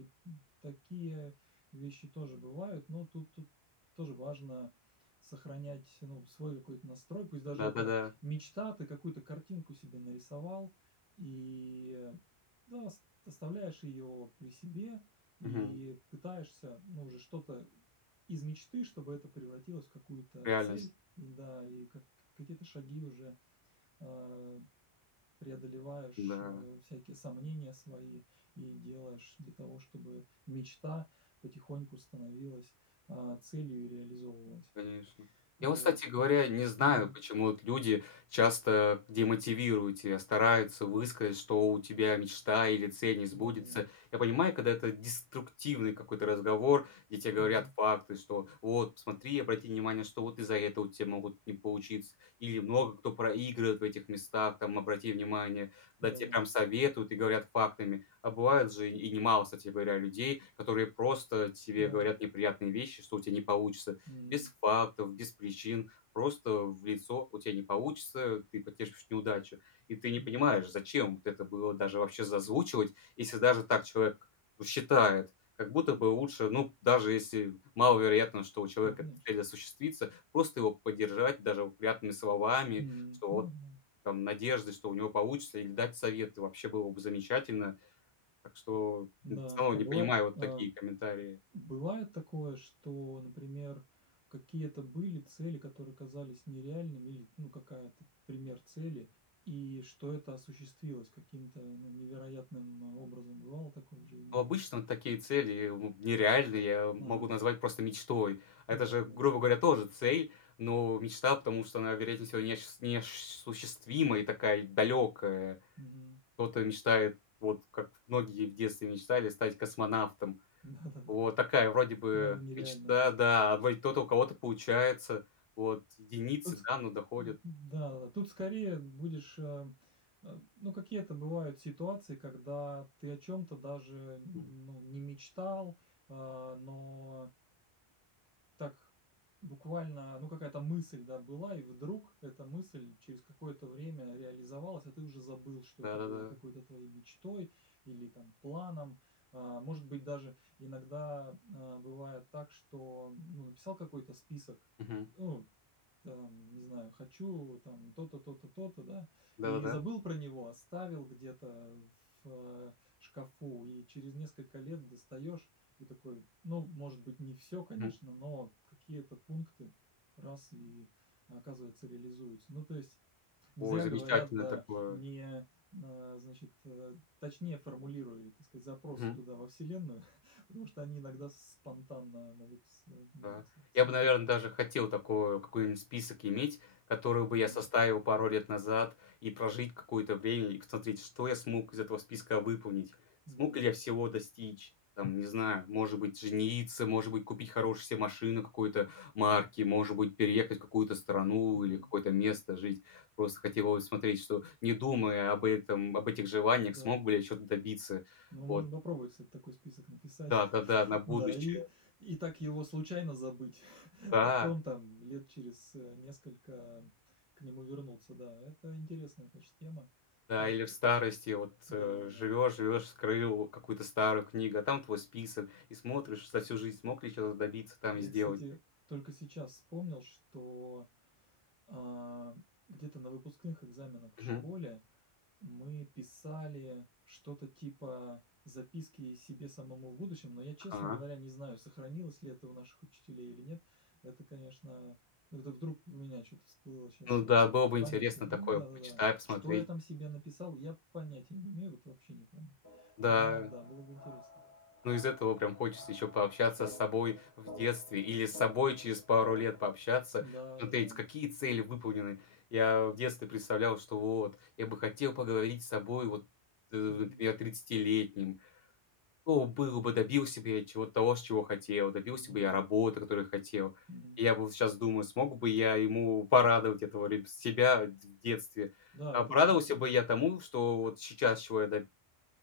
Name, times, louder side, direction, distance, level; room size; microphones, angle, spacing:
voice 1, 0.0-3.4 4.0-4.7 5.2-7.9 8.2-10.7 11.2-12.2 12.7-13.0 13.2-15.1 15.4-17.8 18.3-20.9 21.2-22.0 22.4-23.3 24.0-24.7 25.4-32.7 33.1-34.7 35.1-36.0 43.3-43.9 47.4-47.7 56.0-56.4 61.8-62.1 64.1-64.5 70.2-70.5 78.8-79.2 82.8-83.8 89.2-90.7 91.5-97.9 98.3-99.1 99.5-104.6 107.0-107.3 108.7-109.2 115.8-116.2 120.6-121.2 122.1-123.1 126.4-126.6 127.2-137.3 138.6-138.9 139.4-154.6 155.1-155.5 156.0-165.5 165.8-168.5 168.9-169.7 170.2-170.9 171.3-172.9 173.4-175.4 175.7-183.4 187.3-187.7 193.3-193.7 201.5-201.9 206.7-207.2 208.3-216.9 217.4-219.9 220.4-220.5 221.7-222.3 227.9-228.6 228.9-230.8 231.7-232.4 232.7-234.8 235.4-238.2 238.5-244.9 245.3-249.0 249.4-254.3 260.2-261.0 266.9-267.2 272.1-272.6 273.9-274.2 278.9-279.8, equal, 5° right, 0.7 m, -45 dB
voice 2, 7.6-8.1 15.4-15.8 20.4-20.8 26.2-26.6 34.8-35.1 35.6-43.8 44.1-52.0 52.4-63.9 64.3-65.8 66.2-69.4 69.9-74.1 74.6-75.2 75.6-78.9 79.3-82.8 83.2-83.4 84.1-87.7 88.7-89.1 89.6-90.3 90.6-91.4 104.3-115.6 116.4-117.1 117.4-120.4 121.1-122.4 122.9-125.2 125.6-127.3 134.3-134.5 145.8-146.3 154.9-155.1 159.4-159.7 167.8-167.9 173.6-174.4 174.7-175.0 179.0-179.2 183.2-183.4 183.7-186.6 186.9-192.9 193.4-194.7 195.0-208.0 208.5-208.6 210.3-211.2 214.1-214.5 220.3-228.4 234.2-234.4 240.7-241.0 247.1-248.1 248.5-248.6 249.0-249.6 253.0-253.5 254.8-260.3 260.6-262.2 262.5-264.3 264.6-266.2 266.7-268.4 269.3-273.7 274.2-278.7 279.1-281.9, left 6 dB, 65° left, 0.8 m, -32 dB
Crub Dub (Chords), 252.6-259.6, left 2 dB, 30° left, 0.4 m, -52 dB
3.0 x 2.4 x 2.3 m
omnidirectional pair, 1.1 m